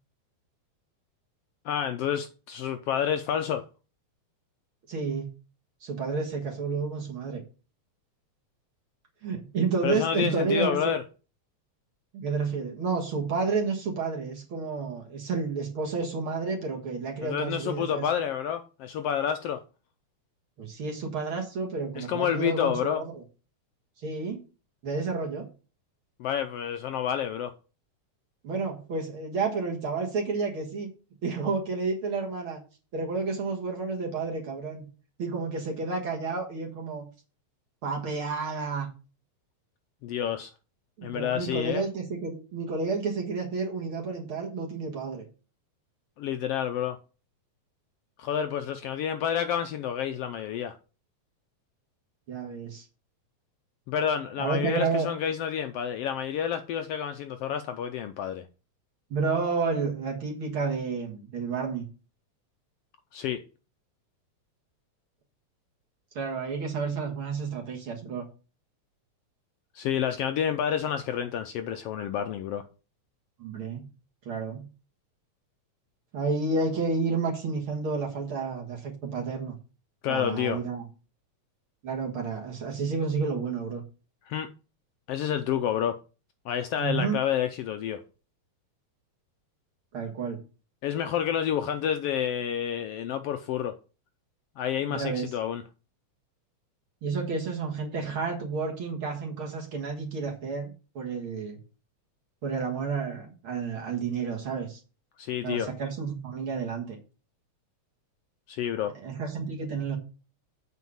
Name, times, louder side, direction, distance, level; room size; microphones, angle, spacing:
voice 1, 1.6-3.7 9.8-11.0 17.2-19.6 22.0-23.0 26.2-27.5 40.0-40.5 41.0-41.8 46.2-47.0 48.2-50.8 53.9-58.4 63.1-63.4 69.7-72.6 80.0-80.6 84.3-84.5 85.1-86.0 86.4-88.0 90.8-93.7 94.6-95.6 105.2-105.7 108.5-108.9, left 9 dB, 80° left, 1.4 m, -29 dB
voice 2, 4.9-5.3 5.8-7.4 9.2-10.9 12.1-18.1 20.6-23.2 24.0-24.4 24.8-25.5 28.4-30.9 31.2-32.6 32.9-34.9 35.2-37.1 37.8-38.9 41.0-45.2 52.3-52.9 54.4-55.1 59.1-61.9 66.2-68.2 73.4-73.8 74.2-74.7 76.1-79.5 80.1-80.8 81.8-83.8 86.8-87.2 89.9-90.4 94.9-95.3 97.0-101.6 102.4-104.8 105.4-107.0 109.0-110.0, right 4 dB, 50° right, 2.3 m, -30 dB
8.2 x 4.6 x 7.1 m
omnidirectional pair, 3.3 m